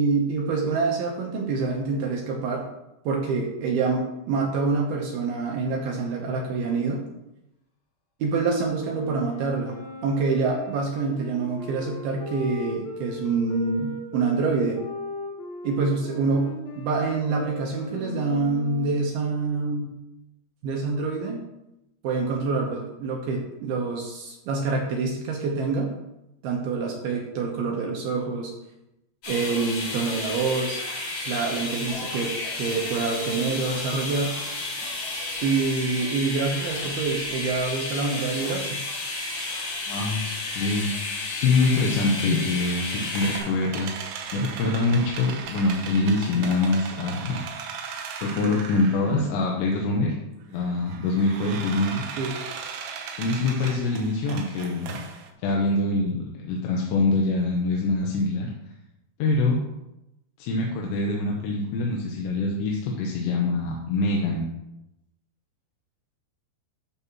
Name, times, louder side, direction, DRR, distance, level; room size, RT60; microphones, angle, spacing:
voice 1, 0.0-2.7 3.1-7.0 8.2-9.8 10.0-14.8 15.6-19.9 20.6-21.4 22.0-25.9 26.4-28.5 29.3-30.8 31.3-34.3 35.4-38.8 52.2-52.4, right 4 dB, 70° right, 0 dB, 2.6 m, -26 dB
Wind instrument woodwind instrument, 9.0-19.0, left 2 dB, 65° left, 2.8 m, -38 dB
sound 1, 29.2-43.4, left 2 dB, 45° left, 4.0 m, -32 dB
voice 2, 39.9-40.3 40.6-40.9 41.3-43.9 44.3-47.4 48.2-50.1 50.5-52.1 53.2-55.0 55.4-58.5 59.2-59.6 60.4-64.5, left 3 dB, 85° left, -1 dB, 3.3 m, -24 dB
Creaky Door - Processed, 42.5-49.3 49.7-49.8 50.6-55.3, right 6 dB, 90° right, 3.4 m, -37 dB
12.5 x 7.0 x 3.0 m, 0.91 s
omnidirectional pair, 5.2 m